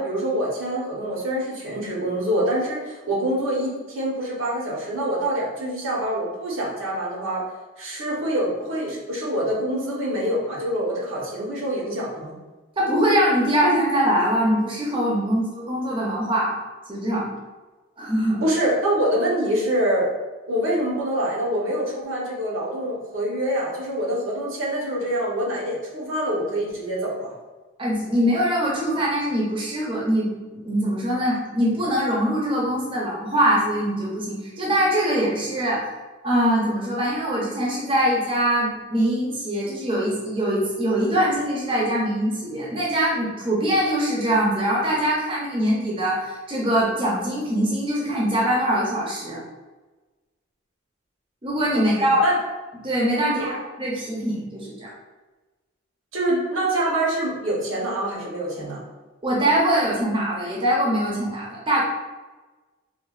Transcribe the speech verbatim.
比如说我签了合同，我虽然是全职工作，但是我工作一天不是八个小时，那我到点儿就去下班儿，我不想加班的话，是会有会是是我的工资会没有吗？就是我的考勤会受影响吗？他不会让你第二天再来了，你不适合我们公司工作的文化，就这样。不是，那我的问题是，我为什么不能来呢？我没有触犯这个劳动合约呀，就是我的合同签的就是这样，我哪点触犯了，我可以直接走啊。哎，你没有任何触犯，但是你不适合你，你怎么说呢？你不能融入这个公司的文化，所以你就不行。就当然这个也是，呃，怎么说吧？因为我之前是在一家民营企业，就是有一有一有一段经历是在一家民营企业，那家普遍就是这样子。然后大家看那个年底的这个奖金评薪，就是看你加班多少个小时。如果你没到，对，没到点被批评，就是这样。就是那加班是有钱拿吗？还是没有钱拿？我待过有钱拿的，也待过没有钱拿的。大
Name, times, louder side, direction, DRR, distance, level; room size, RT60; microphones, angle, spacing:
voice 1, 0.0-7.4 7.8-12.3 18.4-20.1 20.5-27.3 51.7-52.4 53.2-53.5 56.1-58.8, right 1 dB, 85° right, -3 dB, 0.8 m, -25 dB
voice 2, 12.8-16.6 16.9-17.3 18.0-18.4 27.8-35.9 36.2-49.4 51.4-52.2 52.8-54.9 59.2-61.8, equal, 25° right, -5 dB, 0.5 m, -23 dB
3.1 x 2.2 x 2.3 m, 1.2 s
head